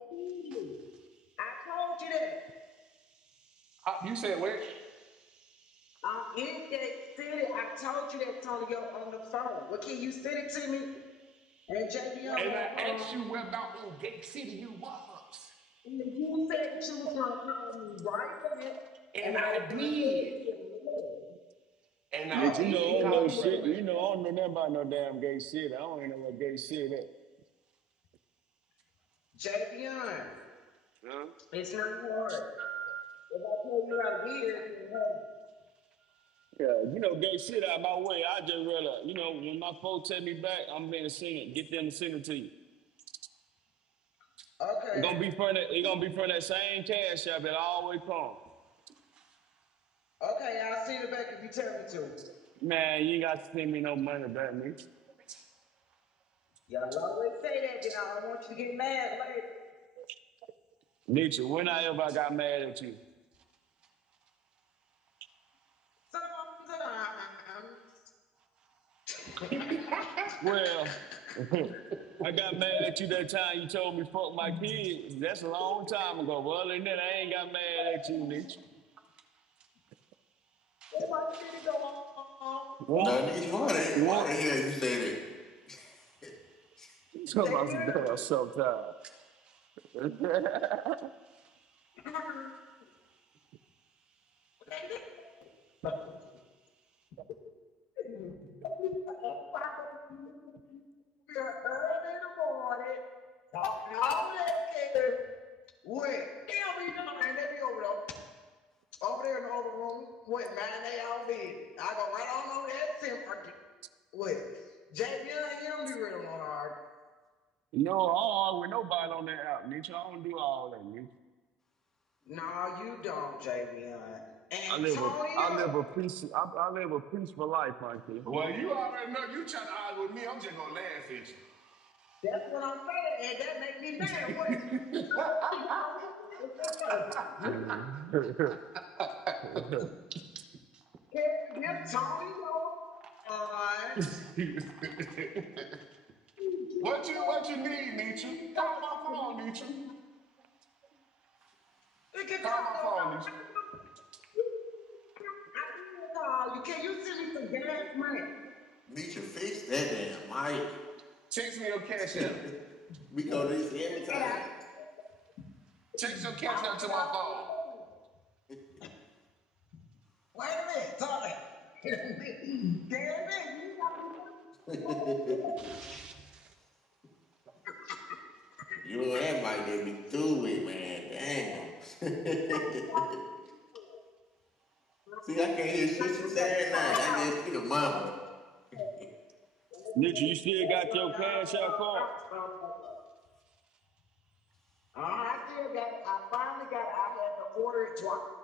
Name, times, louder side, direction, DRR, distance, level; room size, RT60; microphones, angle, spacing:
voice 1, 0.1-0.8 1.4-2.5 6.0-10.9 11.7-13.4 15.8-18.7 19.2-21.3 22.4-23.6 23.9-24.0 29.3-30.3 31.5-32.4 33.3-35.2 44.6-45.1 45.8-45.9 50.2-52.1 56.7-59.5 66.1-67.8 69.1-70.1 70.6-71.0 71.2-71.4 71.7-71.8 72.7-72.9 74.4-74.8 75.4-76.7 76.9-77.4 77.7-78.5 80.9-82.7 82.9-83.1 84.2-84.3 87.4-88.2 92.0-92.5 94.7-95.0 95.4-95.5 95.8-96.2 98.0-100.4 100.7-100.8 101.3-103.0 103.5-105.2 105.8-108.0 109.0-113.5 114.1-114.4 114.9-116.7 119.0-119.1 122.3-124.2 124.5-125.8 132.2-134.6 135.1-137.0 137.4-137.5 141.1-142.7 143.2-144.0 146.4-150.0 152.1-153.1 154.3-154.9 155.2-158.3 162.9-163.4 163.9-164.4 164.8-164.9 166.1-167.9 168.8-168.9 170.3-171.5 171.7-174.4 174.8-175.5 177.6-178.2 178.7-178.8 179.1-179.2 179.5-179.6 181.5-181.6 182.5-182.6 182.9-183.0 183.7-184.0 185.1-185.2 186.0-187.3 187.9-188.1 188.7-188.9 189.7-192.9 194.9-198.2, left 6 dB, 85° left, 2 dB, 1.5 m, -36 dB
voice 2, 3.8-5.5 5.9-6.0 11.6-11.7 12.4-15.5 19.1-20.3 22.1-23.8 32.6-33.1 33.9-34.4 34.9-35.0 53.7-53.9 55.3-55.4 57.9-58.0 69.3-70.3 72.2-72.3 80.8-80.9 89.5-89.6 128.2-132.2 134.0-137.8 138.4-138.6 139.0-139.3 140.3-140.4 140.7-140.8 141.9-142.0 144.0-145.3 145.6-145.7 146.8-149.7 152.4-153.2 158.0-158.2 158.9-159.1 161.3-162.4 166.0-167.5 173.9-174.0 175.6-176.5, right 5 dB, 40° right, 5 dB, 1.0 m, -37 dB
voice 3, 16.8-17.2 22.3-27.1 31.0-31.3 36.6-42.5 44.9-48.4 52.6-54.8 60.0-60.1 61.1-63.0 70.4-70.9 71.4-71.7 72.2-78.5 82.9-83.2 84.0-84.3 87.1-88.9 89.9-91.1 117.7-121.1 124.7-128.3 137.4-138.6 139.5-139.9 190.0-192.1, right 13 dB, 75° right, 15 dB, 0.4 m, -32 dB
voice 4, 83.0-85.2 85.7-85.9 86.2-86.3 86.8-86.9 158.9-160.6 162.1-162.5 163.1-164.4 174.7-175.4 175.6-176.0 178.9-182.8 183.1-183.2 185.3-188.1, left 2 dB, 20° left, -1 dB, 1.8 m, -33 dB
24.0 x 8.4 x 2.6 m, 1.3 s
cardioid pair, 165°, 3 cm